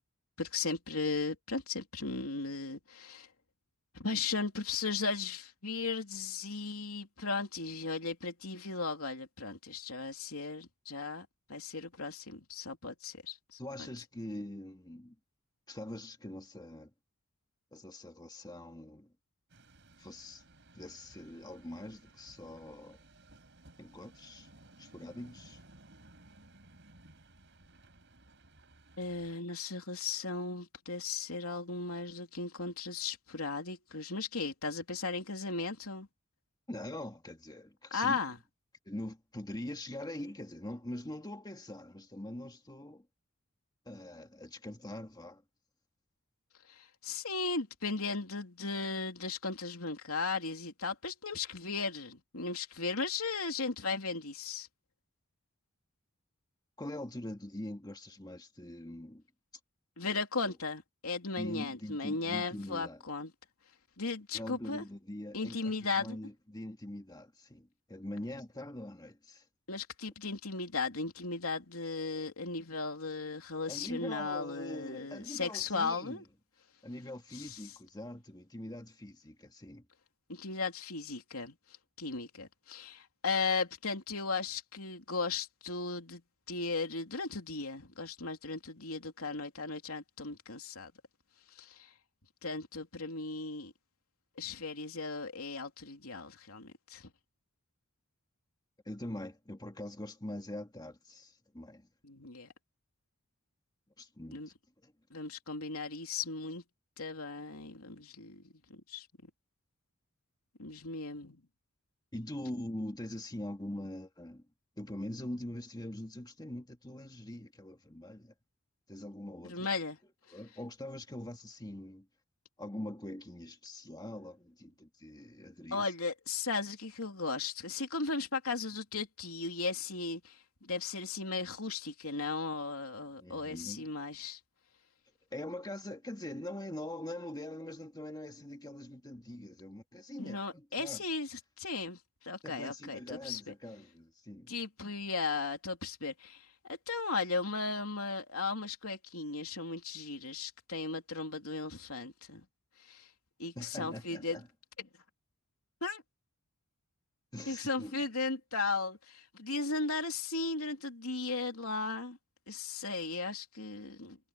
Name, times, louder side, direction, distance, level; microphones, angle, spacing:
voice 1, 0.4-3.3 3.9-13.6 29.0-36.1 37.9-38.4 46.7-54.7 60.0-63.3 64.0-64.8 65.3-66.2 69.7-76.2 77.3-77.6 80.3-81.5 82.0-86.2 86.5-90.9 91.6-91.9 92.4-93.7 94.4-97.1 102.0-102.5 104.3-104.5 105.1-106.6 107.0-108.4 108.7-109.1 110.6-111.4 119.4-120.0 125.7-134.4 140.2-142.0 142.2-143.5 144.5-152.4 152.8-153.1 153.4-154.4 155.8-156.0 157.5-162.2 162.5-164.2, left 4 dB, 90° left, 3.1 m, -36 dB
voice 2, 13.6-15.2 15.7-16.9 17.7-19.1 20.0-20.4 20.7-23.0 23.8-24.5 24.8-25.6 36.7-38.2 38.9-43.1 43.9-45.4 56.8-59.2 60.4-60.6 61.4-63.0 64.3-69.5 73.7-76.2 76.8-79.9 98.9-101.9 104.0-104.4 104.8-104.9 112.1-114.5 114.8-118.3 118.9-119.7 120.3-122.1 122.6-125.9 133.2-133.9 135.3-141.0 142.4-144.5 153.6-154.5 157.3-158.0, left 1 dB, 20° left, 1.8 m, -43 dB
sound 1, 19.5-29.4, right 2 dB, 60° right, 4.3 m, -59 dB
head